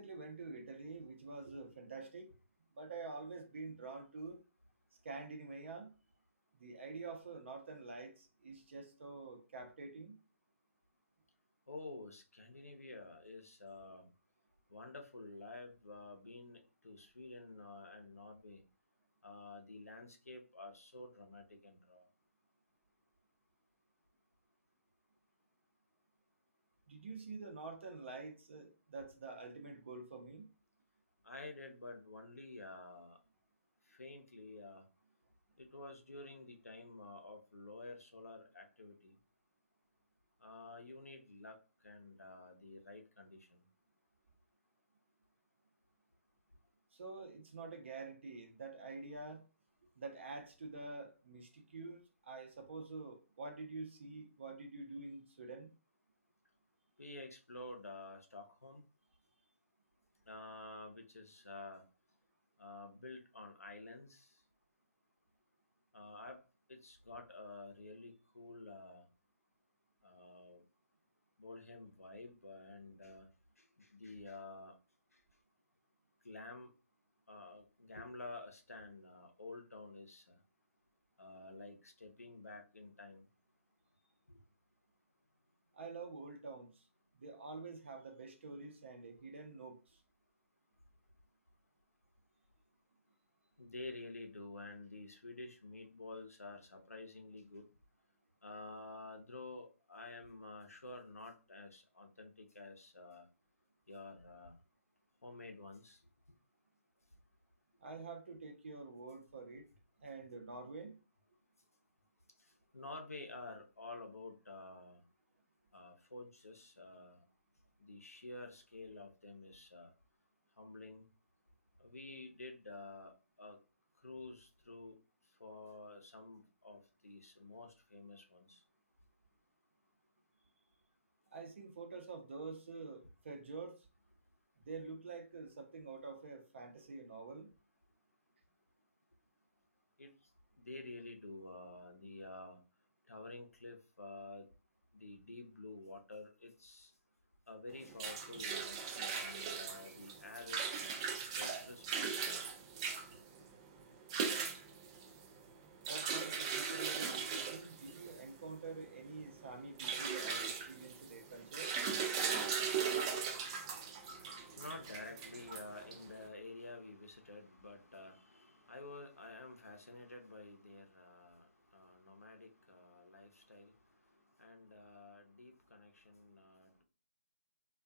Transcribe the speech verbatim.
recently went to Italy, which was uh, fantastic. But I always been drawn to Scandinavia. The idea of uh, Northern Lights is just so captivating. Oh, Scandinavia is uh, wonderful. I've uh, been to Sweden uh, and Norway. Uh, the landscape are so dramatic and raw. Did you see the Northern Lights? Uh, that's the ultimate goal for me. I did, but only uh, faintly. Uh, it was during the time uh, of lower solar activity. Uh, you need luck and uh, the right condition. So it's not a guarantee. That idea that adds to the mystique. I suppose. Uh, what did you see? What did you do in Sweden? We explored uh, Stockholm, uh, which is uh, uh, built on islands. Uh, I've, it's got a really cool uh, uh, bohem vibe, and uh, the uh, glam uh, Gamla Stan uh, Old Town is uh, uh, like stepping back in time. I love old towns. They always have the best stories and hidden nooks. They really do, and the Swedish meatballs are surprisingly good. Uh, though I am uh, sure not as authentic as uh, your uh, homemade ones. I'll have to take your word for it. And Norway? Norway are all about uh, uh, forges. Uh, the sheer scale of them is uh, humbling. We did uh, a cruise through for some of these most famous ones. I seen photos of those uh, fjords. They look like uh, something out of a fantasy novel. It's they really do. Uh, the uh, towering cliff, uh, the deep blue water. It's a very powerful landscape, and uh, the air is just crisp. That sounds incredibly interesting. Did you encounter any Sami people and experience their culture? Not directly uh, in the area we visited, but uh, I was I am fascinated by their uh, uh, nomadic uh, lifestyle and uh, deep connection uh,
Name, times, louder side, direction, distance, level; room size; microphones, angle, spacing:
voice 1, 0.0-2.3 2.8-4.4 5.0-5.9 6.6-10.2 26.9-30.5 46.9-49.4 50.0-55.7 85.7-86.8 87.2-90.0 107.8-109.6 110.0-111.0 131.3-133.9 134.6-137.5 155.9-161.7, right 3 dB, 55° right, 0.7 m, -47 dB
voice 2, 11.7-14.1 14.7-18.6 19.2-22.0 31.2-33.2 34.0-34.9 35.6-39.1 40.4-41.6 41.8-43.6 57.0-58.8 60.3-61.8 62.6-64.3 65.9-66.4 66.7-69.0 70.0-70.6 71.4-73.3 73.8-74.7 76.2-76.7 77.3-80.4 81.2-83.2 93.6-97.7 98.4-103.3 103.9-104.6 105.2-106.0 112.7-115.0 115.7-117.2 117.8-119.9 120.6-121.0 121.8-123.1 123.4-123.6 124.0-125.0 125.4-128.6 140.0-140.1 140.6-142.6 143.1-144.5 144.9-146.9 147.5-150.8 151.2-152.5 163.9-171.5 171.7-173.7 174.4-176.8, left 2 dB, 85° left, 0.7 m, -50 dB
sound 1, 147.7-166.2, right 6 dB, 20° right, 0.3 m, -39 dB
2.5 x 2.3 x 2.3 m
figure-of-eight pair, 145°, 8 cm